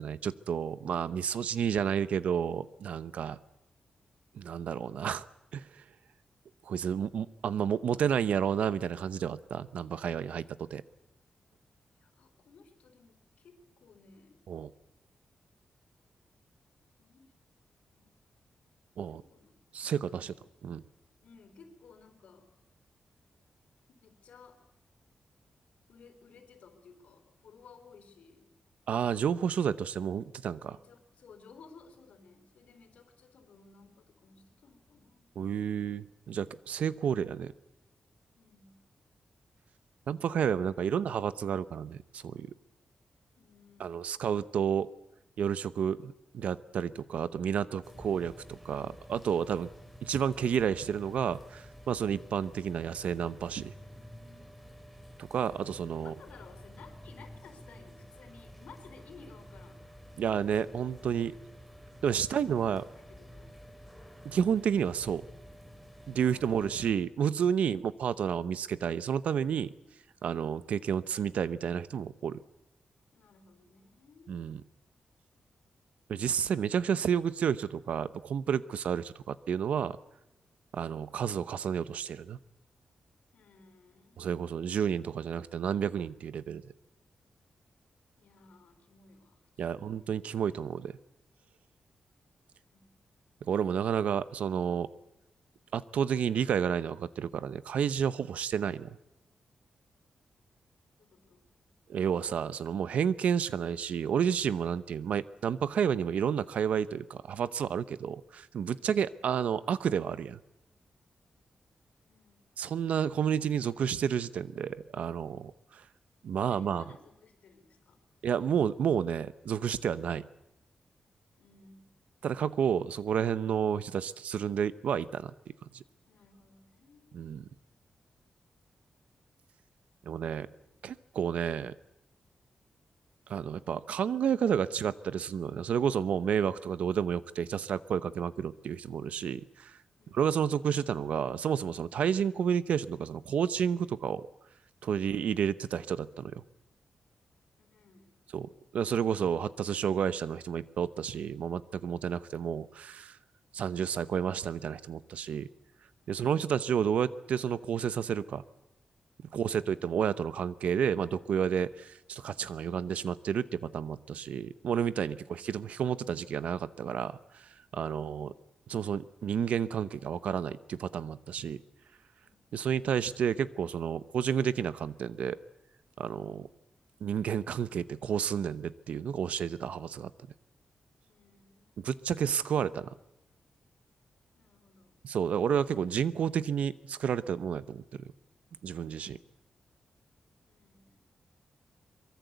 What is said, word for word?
ね、ちょっとまあミソジニーじゃないけどなんかなんだろうなこいつあんまモテないんやろうなみたいな感じではあった。ナンパ会話に入ったとて。この人でも結構ね。おうおう成果出してた。うん。うん、結構なんかめっちゃ売れ売れてたっていうかフォロワー多いし。ああ情報商材としても売ってたんか。そう情報そうだね。それでめちゃくちゃ多分ナンパとかもしてたのかな。へえ。じゃあ成功例やね。ナンパ界隈もなんかいろんな派閥があるからね、そういうあのスカウト夜食であったりとか、あと港区攻略とか、あと多分一番毛嫌いしてるのが、まあ、その一般的な野生ナンパ師とか、あとそのいやね本当にでもしたいのは基本的にはそうっていう人もおるし、普通にもうパートナーを見つけたい、そのためにあの経験を積みたいみたいな人もおる。うん。実際めちゃくちゃ性欲強い人とかコンプレックスある人とかっていうのはあの数を重ねようとしているな。それこそじゅうにんとかじゃなくて何百人っていうレベルで。いや本当にキモいと思うで。俺もなかなかその圧倒的に理解がないのは分かってるからね、開示はほぼしてないの。要はさ、そのもう偏見しかないし、俺自身もなんていう、まあ、ナンパ界隈にもいろんな界隈というか派閥はあるけど、でもぶっちゃけあの悪ではあるやん。そんなコミュニティに属してる時点で、あのまあまあ、いやもうもうね属してはない。ただ過去そこら辺の人たちとつるんではいたなっていう感じ。うん。でもね結構ねあのやっぱ考え方が違ったりするのよね。それこそもう迷惑とかどうでもよくてひたすら声かけまくるっていう人もいるし、俺がその属してたのがそもそもその対人コミュニケーションとかそのコーチングとかを取り入れてた人だったのよ。そうそれこそ発達障害者の人もいっぱいおったし、もう全くモテなくてもうさんじゅっさい超えましたみたいな人もおったし、でその人たちをどうやってその構成させるか、構成といっても親との関係で、まあ、毒親でちょっと価値観が歪んでしまってるっていうパターンもあったし、俺みたいに結構引きこもってた時期が長かったからあのそもそも人間関係がわからないっていうパターンもあったし、でそれに対して結構そのコーチング的な観点であの人間関係ってこうすんねんでっていうのが教えてた派閥があったね。ぶっちゃけ救われたな。そうだから俺は結構人工的に作られたものだと思ってるよ、自分自身。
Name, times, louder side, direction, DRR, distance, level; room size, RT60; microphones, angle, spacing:
voice 1, 0.0-3.4 4.3-5.3 5.5-5.8 6.7-10.8 14.5-14.7 19.0-19.2 19.7-20.3 20.6-20.8 28.9-30.7 35.4-37.5 40.1-42.5 43.8-44.9 45.4-49.7 50.0-53.7 55.2-56.1 60.2-61.3 62.0-62.8 64.2-65.2 66.1-69.7 70.2-72.4 74.3-74.6 76.1-80.0 80.7-82.4 84.2-86.7 89.6-91.0 93.4-94.9 95.7-98.9 101.9-110.4 112.6-115.8 116.2-116.8 118.2-120.2 122.2-125.3 125.7-125.8 127.1-127.4 130.1-130.5 130.8-131.7 133.3-139.8 140.1-144.3 144.8-146.4 148.3-153.2 153.5-155.5 156.1-158.4 159.3-168.3 168.7-171.6 172.5-175.4 176.0-176.5 177.0-180.1 181.8-182.9 185.0-188.1 188.6-189.2, right 8 dB, 85° right, 16 dB, 0.8 m, -31 dB
voice 2, 12.0-14.4 17.0-17.3 18.0-18.2 19.0-19.5 19.8-20.4 21.2-22.5 23.8-24.6 25.9-28.5 30.6-36.1 38.3-38.8 43.4-44.0 47.9-48.0 55.8-59.8 62.3-63.6 66.2-66.7 67.6-67.9 73.1-74.6 83.3-84.4 88.2-90.0 92.7-93.0 101.0-101.5 112.1-112.4 116.4-118.0 121.4-121.9 126.0-127.3 140.0-140.3 147.6-148.1 159.3-159.7 165.0-165.4 172.2-172.5 181.1-181.8 184.3-185.0 190.4-191.1, left 5 dB, 85° left, 8 dB, 4.0 m, -58 dB
sound 1, 47.8-67.0, equal, ahead, 2.8 m, -51 dB
23.5 x 23.0 x 8.1 m, 0.90 s
wide cardioid pair, 150°, 2 cm